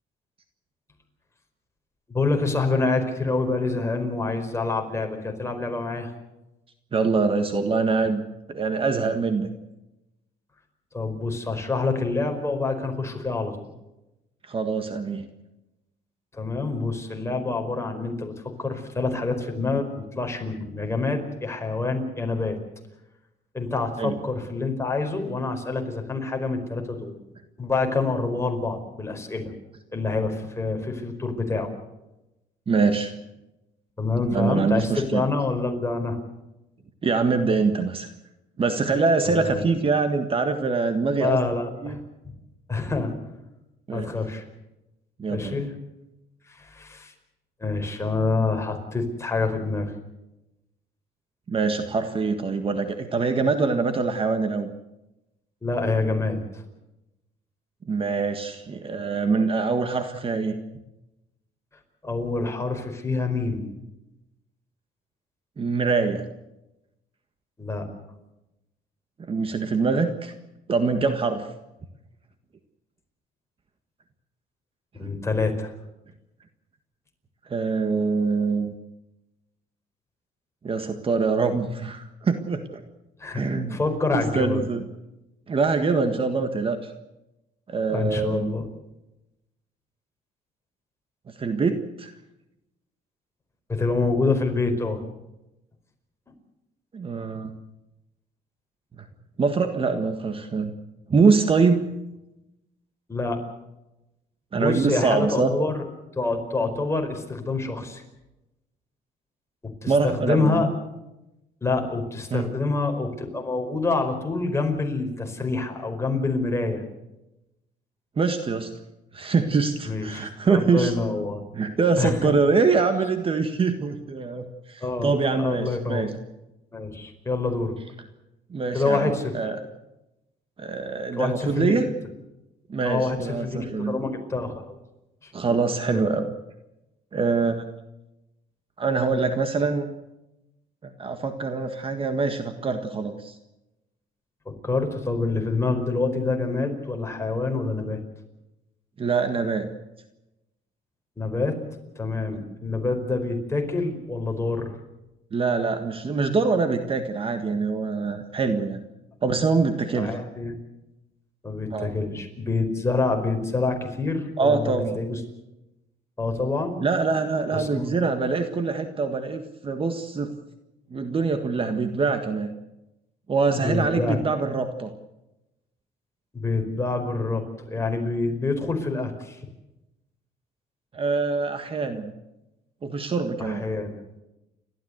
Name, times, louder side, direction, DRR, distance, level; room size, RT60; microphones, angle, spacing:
voice 1, 2.1-6.1 10.9-13.6 16.3-18.3 18.6-22.6 23.5-27.1 27.6-29.5 29.9-31.7 34.0-36.2 39.2-39.8 41.2-42.0 42.2-42.3 42.7-43.1 43.9-44.4 45.3-45.7 46.5-47.1 47.6-49.9 55.6-56.6 62.0-63.7 67.6-67.9 74.9-75.7 83.2-83.4 83.7-84.6 87.9-88.7 93.7-95.0 103.1-103.4 104.5-105.8 106.1-108.0 109.6-110.7 111.6-116.8 119.8-121.4 122.0-122.3 124.8-126.1 126.7-127.8 128.7-129.4 131.1-131.9 132.8-134.7 135.2-135.3 135.9-136.1 144.4-148.0 151.2-151.6 151.9-154.7 160.0-160.6 161.4-165.2 166.2-166.8 167.5-167.9 173.5-174.2 176.3-179.4 183.4-184.0, left 3 dB, 15° left, 3 dB, 4.9 m, -27 dB
voice 2, 6.9-8.2 8.5-9.5 14.5-15.3 24.0-24.2 32.7-33.1 34.3-35.3 37.0-38.1 38.6-41.4 41.8-41.9 43.9-44.1 45.2-45.7 51.5-54.7 57.9-60.6 65.6-66.3 69.2-70.3 70.7-71.5 77.5-78.7 80.6-82.8 83.3-83.8 84.1-84.8 85.5-86.9 87.7-88.6 91.4-92.1 96.9-97.5 99.4-100.7 101.1-101.9 104.5-105.5 109.9-110.7 112.3-112.5 118.2-118.7 119.1-120.9 121.5-126.1 128.5-129.6 130.6-131.9 132.7-134.0 135.3-136.3 137.1-137.7 138.8-139.9 141.0-143.3 149.0-149.7 155.3-158.8 159.2-160.2 161.7-161.9 164.4-165.0 166.8-170.3 170.9-172.5 173.3-174.9 180.9-182.1 182.8-183.6, right 4 dB, 30° right, 8 dB, 1.7 m, -24 dB
30.0 x 13.5 x 8.1 m, 0.95 s
cardioid pair, 110°, 17 cm